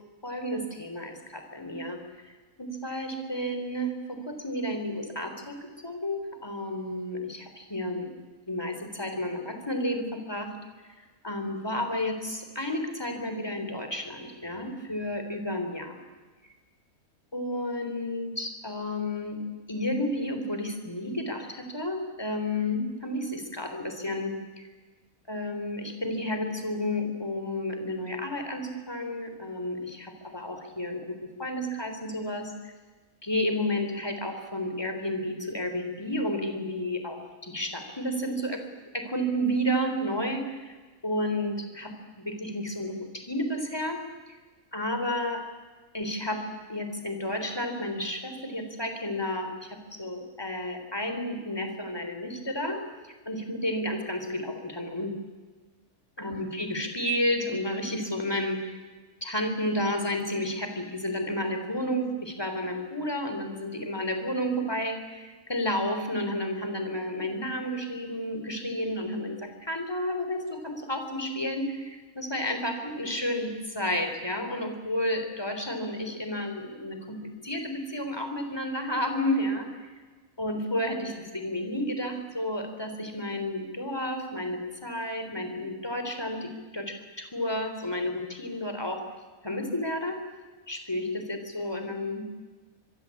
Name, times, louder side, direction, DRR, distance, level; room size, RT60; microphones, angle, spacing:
voice 1, 0.2-2.0 2.2-2.3 2.6-8.1 8.5-10.5 11.2-16.0 17.3-19.4 19.7-24.7 25.3-32.7 33.2-38.6 38.9-40.8 41.0-44.0 44.7-45.4 45.9-46.4 46.7-55.1 56.2-58.8 59.2-79.7 80.4-89.0 89.4-90.2 90.7-92.3, left 1 dB, 15° left, 5 dB, 3.7 m, -31 dB
25.5 x 22.0 x 8.5 m, 1.4 s
omnidirectional pair, 1.5 m